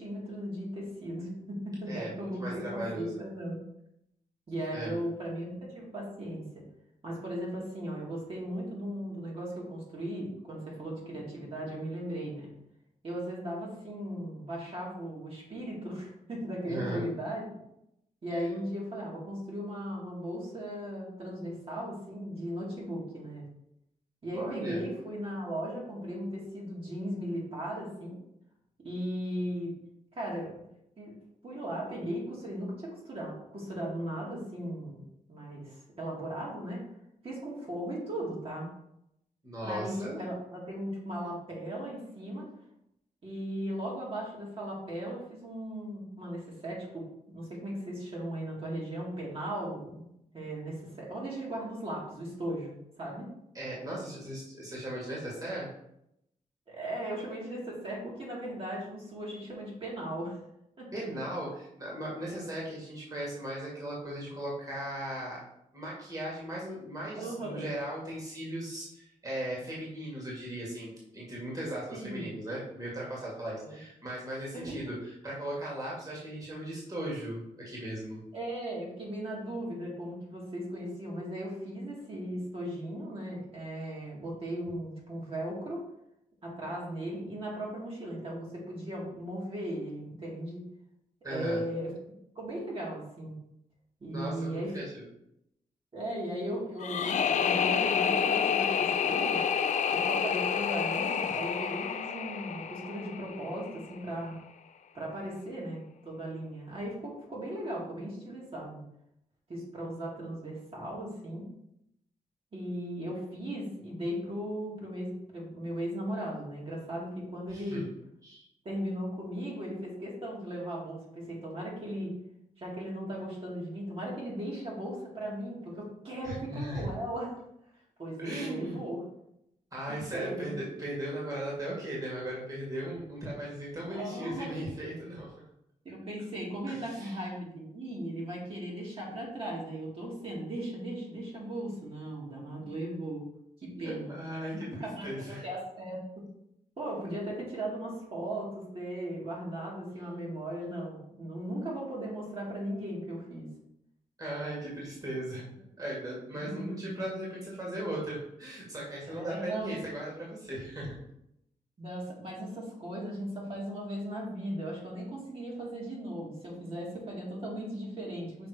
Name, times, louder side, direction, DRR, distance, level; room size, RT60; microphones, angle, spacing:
voice 1, 0.0-3.6 4.5-6.4 7.0-12.5 13.0-17.5 18.2-23.4 24.2-28.2 28.8-29.7 30.1-30.5 31.0-31.1 31.4-35.0 35.3-36.8 37.2-38.7 39.6-42.5 43.2-50.1 50.3-53.3 56.7-60.4 60.8-61.0 67.2-67.6 71.9-72.3 73.6-73.8 74.5-75.0 78.3-85.8 86.4-90.6 91.3-91.9 92.4-93.3 94.0-94.7 95.9-99.4 99.9-104.4 104.9-108.8 109.5-111.5 112.5-117.8 118.6-122.1 122.6-127.3 128.0-129.0 129.9-130.6 133.9-134.7 135.8-143.2 143.6-144.1 144.5-145.1 145.4-146.0 146.8-153.5 156.3-156.9 159.1-159.7 161.8-168.5, right 1 dB, 45° right, -4 dB, 2.2 m, -37 dB
voice 2, 1.9-3.2 4.7-5.0 16.7-17.0 18.3-18.5 24.3-24.8 39.4-40.2 53.5-55.7 60.9-65.4 65.7-78.2 91.2-91.6 94.1-95.0 117.5-117.8 118.2-118.5 126.2-126.9 128.2-128.8 129.7-135.4 136.7-137.2 143.7-145.5 154.2-161.0, right 1 dB, 25° right, -5 dB, 2.0 m, -38 dB
sound 1, 96.8-103.8, left 7 dB, 60° left, 0.4 m, -29 dB
6.0 x 3.8 x 4.8 m, 0.79 s
wide cardioid pair, 115°, 13 cm